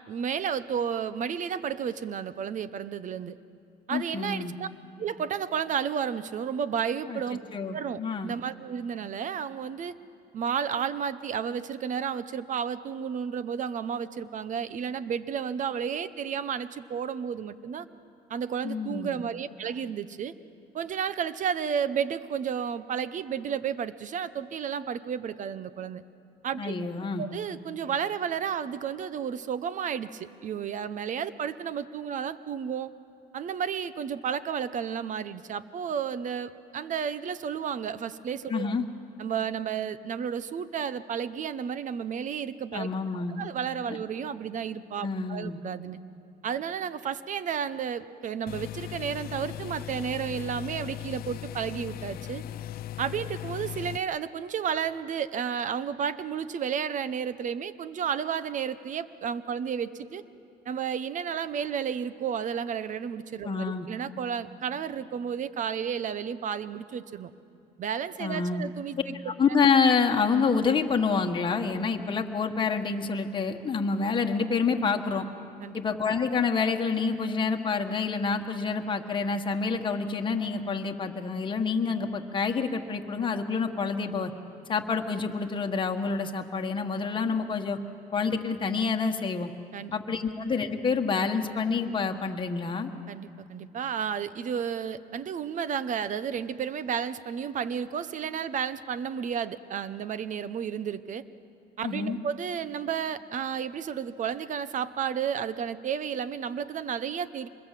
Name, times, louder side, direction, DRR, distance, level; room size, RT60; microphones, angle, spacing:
voice 1, 0.1-3.4 3.9-4.7 5.0-7.4 7.7-9.9 10.3-17.9 18.3-20.3 20.7-26.0 26.4-26.7 27.2-32.9 33.3-38.7 39.2-42.9 43.4-46.0 46.4-52.4 53.0-60.2 60.7-67.3 67.8-69.1 75.6-75.8 89.7-89.9 93.1-101.2 101.8-107.5, right 7 dB, 50° right, 15 dB, 0.9 m, -32 dB
voice 2, 3.9-4.5 7.1-7.2 7.5-8.3 18.6-19.2 26.6-27.2 38.5-38.8 42.7-43.4 43.9-44.0 45.0-45.6 63.4-63.9 68.2-68.6 69.2-75.3 75.7-84.3 84.7-87.8 88.1-89.5 89.9-92.9 101.8-102.2, left 5 dB, 30° left, 3 dB, 1.5 m, -27 dB
sound 1, 48.5-54.0, left 12 dB, 65° left, 0.5 m, -38 dB
25.5 x 21.5 x 7.5 m, 2.6 s
cardioid pair, 110°, 17 cm